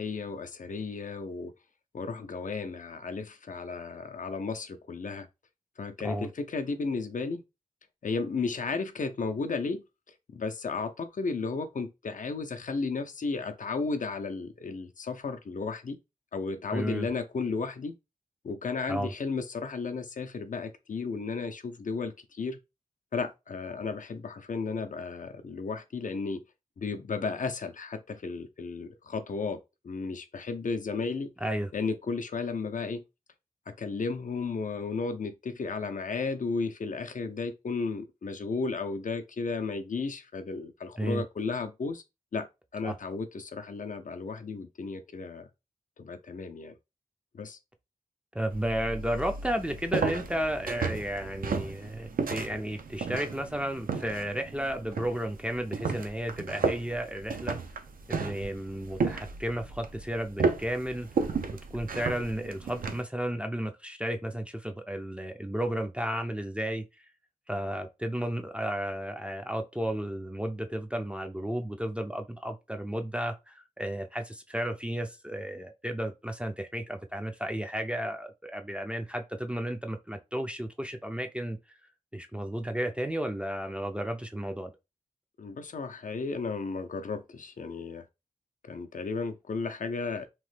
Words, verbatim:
هي وأثرية و وأروح جوامع، ألِف على على مصر كلّها، فكانت آه. الفكرة دي بالنسبة لي هي مش عارف كانت موجودة ليه، بس أعتقد اللي هو كنت عاوز أخلّي نَفْسي أتعوّد على ال السفر لوحدي، أو أتعوّد اللي إمم. أنا أكون لوحدي، وكان عندي آه. حلم الصراحة اللي أنا أسافر بقى كتير وإن أنا أشوف دِوَل كتير، فلأ، آآ أنا باحب حرفيًا إن أنا أبقى لوحدي، لإني ب بابقى أسهل حتى في ال في الخطوات، مش باحب زمايلي، أيوه. لإن كل شوية لمّا بقى إيه، أكلّمهم و ونقعد نتّفق على ميعاد وفي الآخر ده يكون مشغول أو ده كده ما يجيش، فال فالخروجة إمم. كلّها تبوظ، لأ، أنا صح. اتعوّدت الصراحة اللي أنا أبقى لوحدي والدنيا كده تبقى تمام يعني، بس. طب جرّبت قبل كده إن أنت آآ يعني ت يعني تشترك مثلًا في رحلة بprogram كامل، بحيث إن هي تبقى هي الرحلة اللي متحكمة في خط سيرك بالكامل، وتكون فعلًا الخط مثلًا قبل ما تشترك مثلًا تشوف ال ال الprogram بتاعها عامل إزاي، فبتضمن آآ أطول مدة تفضل مع الجروب، وتفضل أك أكتر مدة آآ حاسس فعلًا في ناس آآ تقدر مثلًا تحميك أو تتعامل في أي حاجة بأمان، حتى تضمن إن أنت ما ت ما تتوهش وتخش في أماكن مش مضبوطة كده تاني، والّا ما جرّبتش الموضوع ده؟ بُص، هو حقيقي أنا ما جرّبتش، يعني كان تقريبًا كل حاجة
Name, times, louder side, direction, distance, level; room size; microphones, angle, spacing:
voice 1, 0.0-1.5 1.9-5.3 5.8-7.4 8.0-16.0 16.3-17.9 18.4-22.6 23.1-26.4 26.8-31.3 31.7-33.0 33.7-42.0 42.3-42.5 42.7-45.5 46.0-46.7 47.3-47.6 85.4-88.1 88.6-90.3, left 4 dB, 65° left, 0.5 m, -34 dB
voice 2, 16.7-17.1 18.9-19.1 31.4-31.7 41.0-41.2 42.8-43.0 48.3-57.6 58.1-61.1 61.7-66.9 67.5-81.6 82.1-84.7, right 1 dB, 10° right, 0.4 m, -33 dB
sound 1, 48.5-63.0, right 4 dB, 75° right, 0.5 m, -34 dB
2.9 x 2.1 x 3.1 m
wide cardioid pair, 80°, 15 cm